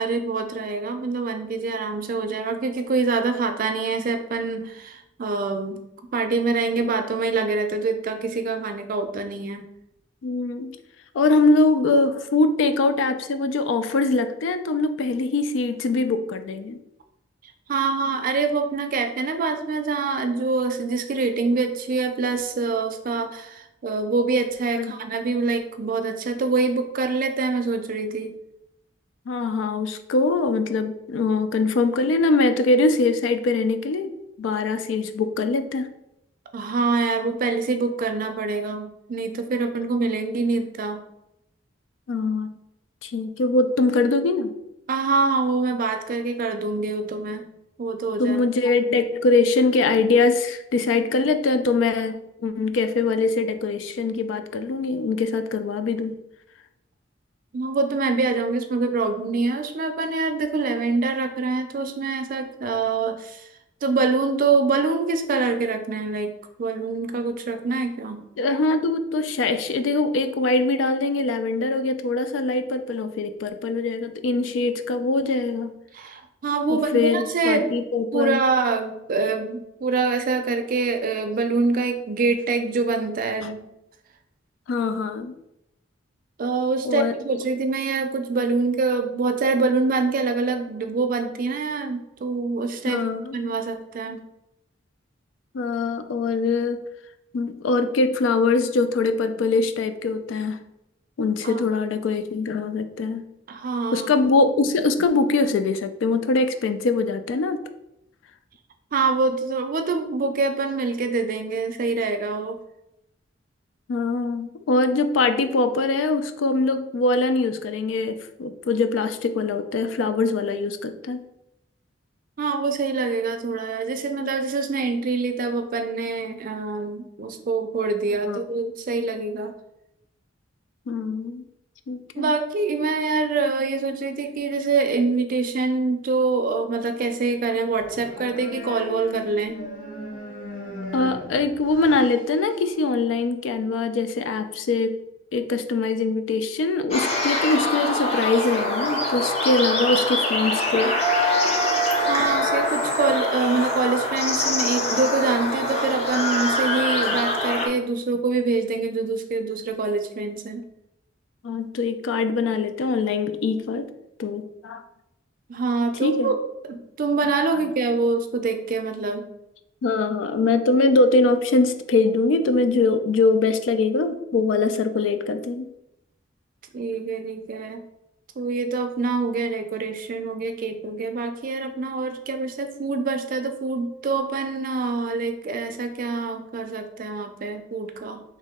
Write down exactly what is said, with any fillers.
अरे बहुत रहेगा, मतलब वन केजी आराम से हो जाएगा क्योंकि कोई ज्यादा खाता नहीं है ऐसे। अपन पार्टी में रहेंगे, बातों में ही लगे रहते हैं, तो इतना किसी का खाने का होता नहीं है। हम्म। और हम लोग फूड टेकआउट ऐप से वो जो ऑफर्स लगते हैं तो हम लोग पहले ही सीट्स भी बुक कर देंगे। हाँ हाँ, अरे वो अपना कैफे ना पास में, जहाँ जो जिसकी रेटिंग भी अच्छी है, प्लस उसका अ, वो भी अच्छा है, खाना भी लाइक बहुत अच्छा है, तो वही बुक कर लेते हैं, मैं सोच रही थी। हाँ हाँ, उसको मतलब कंफर्म कर लेना। मैं तो कह रही हूँ सेफ साइड पे रहने के लिए बारह सीट्स बुक कर लेते हैं। हाँ यार, वो पहले से ही बुक करना पड़ेगा, नहीं तो फिर अपन को मिलेंगी नहीं इतना। हाँ ठीक है, वो तुम कर दोगी ना। हाँ हाँ, वो मैं बात करके कर दूंगी, वो तो मैं, वो तो हो तुम जाएगा। मुझे डेकोरेशन के आइडियाज डिसाइड कर लेते हैं तो मैं कैफे वाले से डेकोरेशन की बात कर लूंगी, उनके साथ करवा भी दूँ। हाँ, वो तो मैं भी आ जाऊंगी, उसमें कोई प्रॉब्लम नहीं है। उसमें अपन यार देखो लेवेंडर रख रहे हैं, तो उसमें ऐसा अ, तो बलून, तो बलून किस कलर के रखना है, लाइक बलून का कुछ रखना है क्या? हाँ तो तो शायद देखो, एक वाइट भी डाल देंगे, लैवेंडर हो गया, थोड़ा सा लाइट पर्पल हो, फिर एक पर्पल हो जाएगा, तो इन शेड्स का वो हो जाएगा। हाँ, वो और बनते ना फिर से बाकी पूरा पर्पल। अ, पूरा ऐसा करके बलून का एक गेट टाइप जो बनता है, हाँ हाँ। अ, उस टाइप और की सोच रही थी मैं यार, कुछ बलून के बहुत सारे बलून बांध के अलग अलग वो बनती है ना यार, तो उस टाइप हाँ बनवा सकते हैं। हाँ, और ऑर्किड फ्लावर्स जो थोड़े पर्पलिश टाइप के होते हैं, उनसे थोड़ा हाँ डेकोरेशन करवा सकते हैं। उसका हाँ वो उसे उसका बुके उसे दे सकते हैं, वो थोड़ा एक्सपेंसिव हो जाता है ना तो। हाँ, वो तो वो तो बुके अपन मिलके दे देंगे, सही रहेगा वो। हाँ, और जो पार्टी पॉपर है उसको हम लोग वो वाला नहीं यूज करेंगे, वो जो प्लास्टिक वाला होता है, फ्लावर्स वाला यूज करता है। हाँ, वो सही लगेगा थोड़ा यार, जैसे मतलब जैसे उसने एंट्री ली तब अपन ने अ, उसको फोड़ दिया, तो हाँ। वो सही लगेगा। हम्म। ठीक है। बाकी मैं यार अ, ये सोच रही थी कि जैसे इनविटेशन तो अ, मतलब कैसे करें, व्हाट्सएप कर दें कि कॉल वॉल कर लें? अ, एक वो बना लेते हैं ना किसी ऑनलाइन कैनवा जैसे ऐप से, एक कस्टमाइज इनविटेशन उस, लेकिन उसके लिए तो सरप्राइज रहेगा ना, तो उसके अलावा उसके फ्रेंड्स को। हाँ, से कुछ कॉल मतलब कॉलेज फ्रेंड्स में एक दो को जानते हैं, तो फिर अपन उनसे ही बात करके दूसरों को भी भेज देंगे जो दूसरे दूसरे कॉलेज फ्रेंड्स हैं। हाँ तो एक कार्ड बना लेते हैं ऑनलाइन, ई कार्ड। तो हाँ, तो ठीक है। वो तुम बना लोगे क्या वो, उसको देख के मतलब? हाँ हाँ, मैं तुम्हें दो तीन ऑप्शंस भेज दूंगी, तुम्हें जो जो बेस्ट लगेगा वो वाला सर्कुलेट कर देंगे। ठीक है ठीक है। तो ये तो अपना हो गया, डेकोरेशन हो गया, केक हो गया, बाकी यार अपना और क्या बचता है? फूड बचता है, तो फूड तो अपन लाइक ऐसा क्या कर सकते हैं वहाँ पे फूड का?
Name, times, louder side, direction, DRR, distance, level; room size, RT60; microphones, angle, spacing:
voice 1, 0.0-5.8 6.1-9.6 17.7-28.3 36.5-41.0 44.9-47.4 47.8-48.4 57.5-63.5 63.8-66.3 66.6-68.2 75.9-77.8 78.1-83.6 86.4-93.0 93.3-94.2 101.4-101.6 103.5-104.1 108.9-112.6 122.4-129.5 132.1-139.6 152.1-160.6 165.5-166.4 166.7-169.3 176.7-177.8 178.4-188.2, right 4 dB, 45° right, 7 dB, 0.4 m, -25 dB
voice 2, 10.2-10.8 11.1-16.8 24.8-24.9 29.3-35.9 42.1-42.5 43.0-44.5 48.2-56.1 68.4-75.7 76.7-78.4 83.4-83.5 84.7-85.3 86.8-87.2 92.9-93.4 95.5-96.9 97.3-100.6 101.2-103.3 103.9-107.6 113.9-121.2 128.3-128.4 130.9-131.4 131.9-132.3 140.9-145.0 145.3-151.0 161.4-163.9 164.2-164.8 166.0-166.3 169.8-175.7, left 3 dB, 85° left, 10 dB, 0.3 m, -22 dB
sound 1, 137.7-142.9, left 1 dB, 50° left, 1.3 m, -37 dB
sound 2, 146.9-157.7, left 1 dB, 35° left, 0.5 m, -24 dB
3.0 x 2.7 x 3.5 m, 0.83 s
head